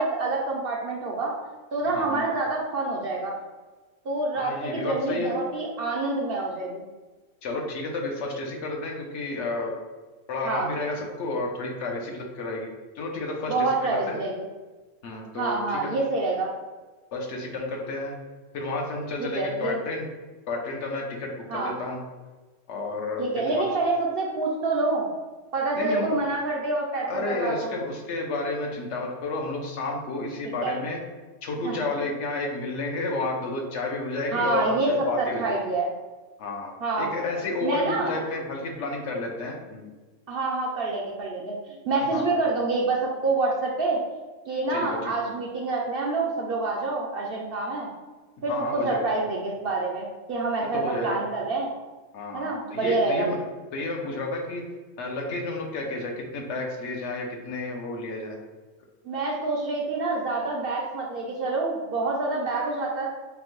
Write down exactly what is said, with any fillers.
अलग कंपार्टमेंट होगा तो ना हाँ हमारा हाँ। ज्यादा फन हो जाएगा, तो हाँ रास्ते ये की भी बात सही जर्नी है। बहुत ही आनंदमय हो जाएगी। चलो ठीक है, तो फिर फर्स्ट एसी कर देते हैं, क्योंकि अ, थोड़ा आराम भी रहेगा हाँ सबको और थोड़ी प्राइवेसी भी सबकी रहेगी। चलो ठीक है, तो फर्स्ट एसी बहुत कर लेते प्राइवेसी हैं। रहेगी। हम्म हाँ तो ठीक हाँ है, ये सही रहेगा। फर्स्ट एसी डन करते हैं। फिर वहां से हम चल ठीक है चलेंगे टॉय फिर। ट्रेन। टॉय ट्रेन का मैं टिकट बुक कर देता हाँ हूँ। और ठीक है, फिर वहां लेकिन से पहले सबसे पूछ तो लो, पता नहीं नहीं चले हम, तो मना कर दे और पैसे अरे बर्बाद हो। उसके उसके बारे में चिंता मत करो, हम लोग शाम को इसी ठीक है। बारे में छोटू चाय वाले के यहाँ एक मिल लेंगे, वहां दो दो चाय भी हो जाएगी और हाँ आराम ये से सबसे बातें भी अच्छा हो जाएगी। आइडिया है। हाँ एक हाँ ऐसी मैं ना, ओवरव्यू टाइप में हल्की प्लानिंग कर लेते हैं। हम्म, हाँ हाँ कर लेंगे कर लेंगे, मैसेज हाँ भी कर दूंगी एक बार सबको व्हाट्सएप पे कि ना ठीक है ठीक है। आज मीटिंग रख रहे हैं हम लोग, सब लोग आ जाओ, अर्जेंट काम है। फिर हाँ हाँ सबको हो जाएगा। सरप्राइज देंगे इस बारे में कि हम वो ऐसा तो हो ऐसा जाएगा। प्लान कर रहे हैं। है हाँ ना, तो ये बढ़िया तो ये रहेगा। मैं तो ये मैं पूछ रहा था कि लगेज में हम लोग क्या किया जाए, कितने बैग्स लिए जाएं, कितने वो लिया जाए। मैं सोच रही थी ना ज्यादा बैग्स मत लेके चलो, बहुत ज्यादा बैग हो जाता है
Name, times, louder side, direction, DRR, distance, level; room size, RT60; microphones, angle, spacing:
voice 1, 0.0-1.3 1.7-3.3 4.1-6.8 10.4-10.7 13.5-14.3 15.3-16.5 19.2-19.8 21.5-21.7 23.2-25.1 25.5-27.7 30.6-30.8 31.6-31.8 34.3-35.9 36.8-37.1 37.6-38.1 40.3-44.0 44.5-47.9 48.4-51.7 52.3-53.3 59.0-63.1, right 3 dB, 60° right, -2 dB, 0.6 m, -27 dB
voice 2, 1.9-2.3 4.3-5.4 7.4-9.7 10.3-12.7 12.9-14.2 15.0-15.9 17.1-18.1 18.5-20.1 20.5-22.0 22.7-23.7 25.7-26.2 27.1-31.0 31.4-35.5 36.4-39.9 42.1-42.2 44.7-45.1 48.5-49.0 50.7-51.2 52.1-53.4 53.7-54.6 55.0-58.4, left 2 dB, 70° left, 1 dB, 0.9 m, -31 dB
5.0 x 2.1 x 3.0 m, 1.3 s
omnidirectional pair, 1.3 m